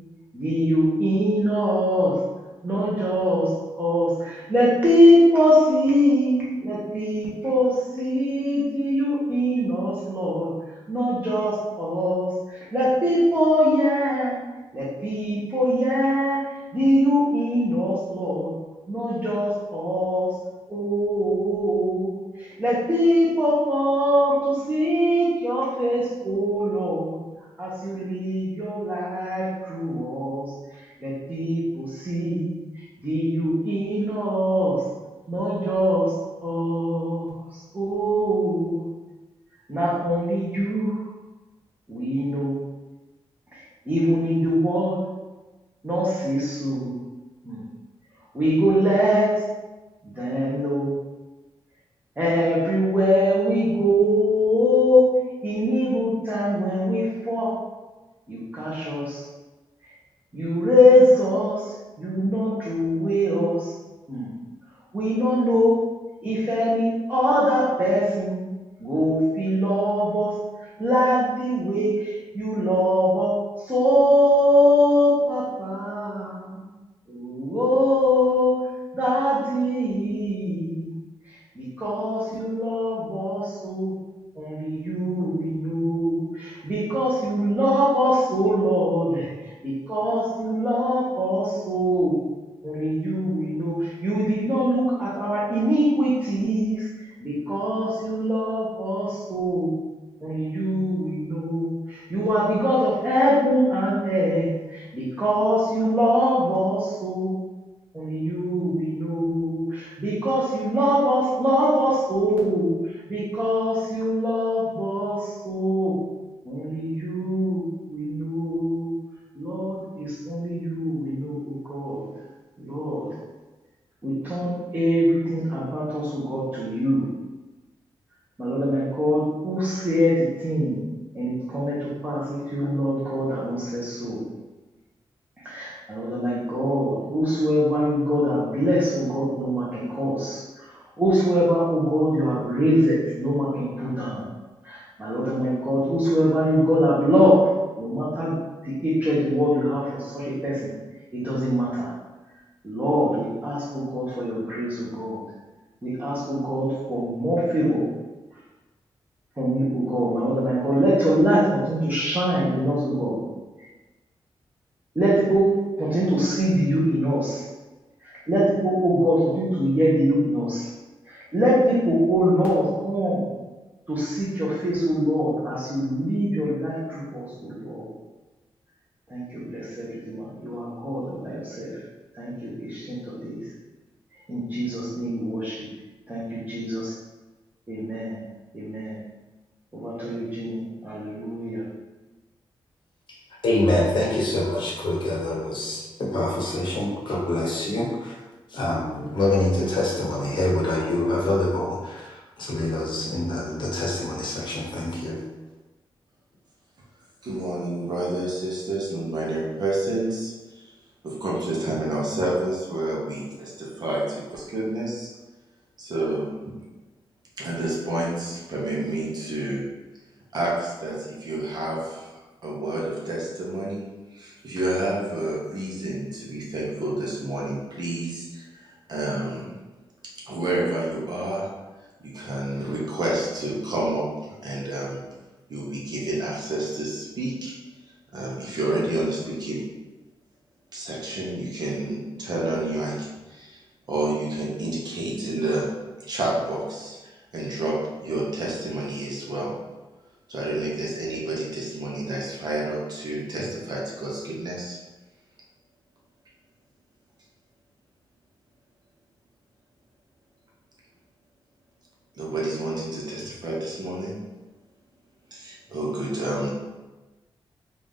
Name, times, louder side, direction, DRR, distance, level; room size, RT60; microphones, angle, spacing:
voice 1, 0.3-2.2 2.6-3.5 3.8-10.5 10.9-14.4 14.7-16.4 16.7-18.5 18.9-20.3 20.7-27.2 27.6-30.5 31.0-32.5 33.0-34.8 35.3-36.1 36.4-38.8 39.7-41.0 41.9-42.6 43.5-45.0 45.8-47.0 47.4-47.6 48.3-49.4 50.0-50.9 52.2-55.1 55.4-57.6 58.3-59.2 60.3-63.7 64.1-64.3 64.9-65.8 66.2-68.4 68.8-70.4 70.8-73.4 73.7-76.6 77.1-78.6 78.9-80.9 81.5-83.9 84.4-89.3 89.6-92.2 92.6-96.9 97.2-99.7 100.2-107.4 107.9-112.8 113.1-116.0 116.4-118.9 119.3-122.1 122.6-123.1 124.0-127.1 128.4-130.8 131.1-134.2 135.4-140.4 141.0-144.3 144.6-147.4 147.8-148.4 148.6-150.7 151.1-151.9 152.6-155.2 155.8-157.8 159.4-163.2 164.9-165.5 165.8-167.5 168.0-170.7 171.1-173.3 173.9-177.9 179.1-181.8 182.1-183.4 184.3-185.7 186.1-187.0 187.7-188.2 188.5-189.0 189.7-191.6, equal, 20° right, -6 dB, 1.0 m, -23 dB
voice 2, 193.4-198.1 198.5-202.1 202.4-205.2, left 1 dB, 55° left, -3 dB, 0.9 m, -25 dB
voice 3, 207.2-210.7 211.0-215.1 215.8-216.3 217.4-219.6 220.3-222.1 222.4-223.8 224.1-229.5 230.0-231.5 232.0-235.0 235.5-237.5 238.1-239.6 240.7-243.6 243.9-245.7 246.0-247.7 248.0-249.5 250.3-254.8 262.1-264.2 265.4-266.5, right 2 dB, 45° right, -4 dB, 0.9 m, -29 dB
3.9 x 2.5 x 3.5 m, 1.2 s
wide cardioid pair, 175°, 9 cm